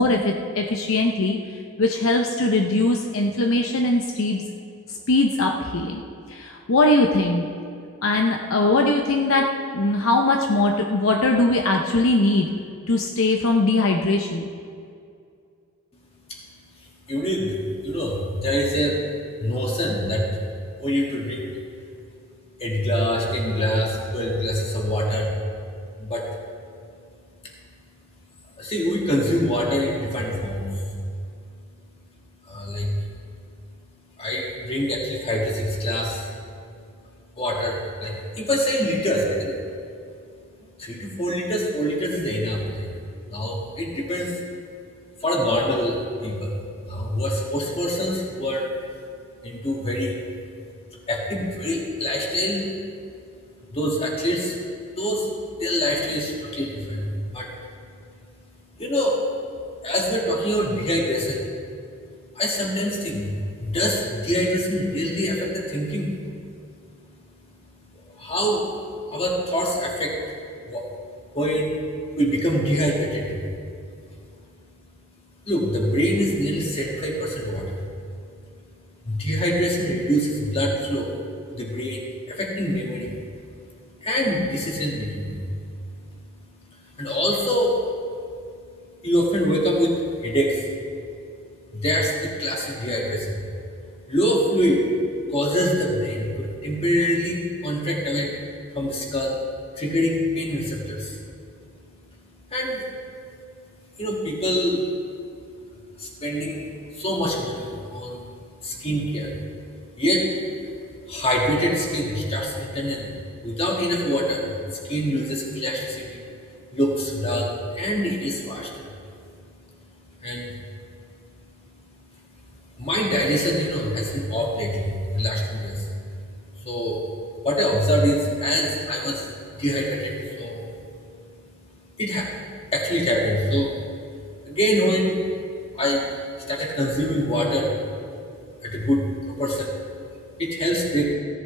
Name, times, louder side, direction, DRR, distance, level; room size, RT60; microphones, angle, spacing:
voice 1, 0.0-1.4 1.8-4.4 5.1-6.0 6.3-7.4 8.0-9.5 9.7-12.5 12.9-14.5, left 2 dB, 75° left, 2 dB, 0.7 m, -21 dB
voice 2, 16.7-19.0 19.4-20.4 20.8-21.6 22.6-25.3 26.0-26.3 28.4-31.0 32.4-33.1 34.2-36.3 37.4-39.6 40.8-42.9 43.3-44.4 45.2-49.0 49.4-50.3 50.7-57.7 58.2-59.3 59.7-66.3 66.9-70.9 71.3-73.4 74.1-74.5 75.5-78.2 78.5-94.8 95.3-102.0 102.4-141.1, equal, 30° left, -2 dB, 2.1 m, -26 dB
16.5 x 11.5 x 3.4 m, 2.4 s
head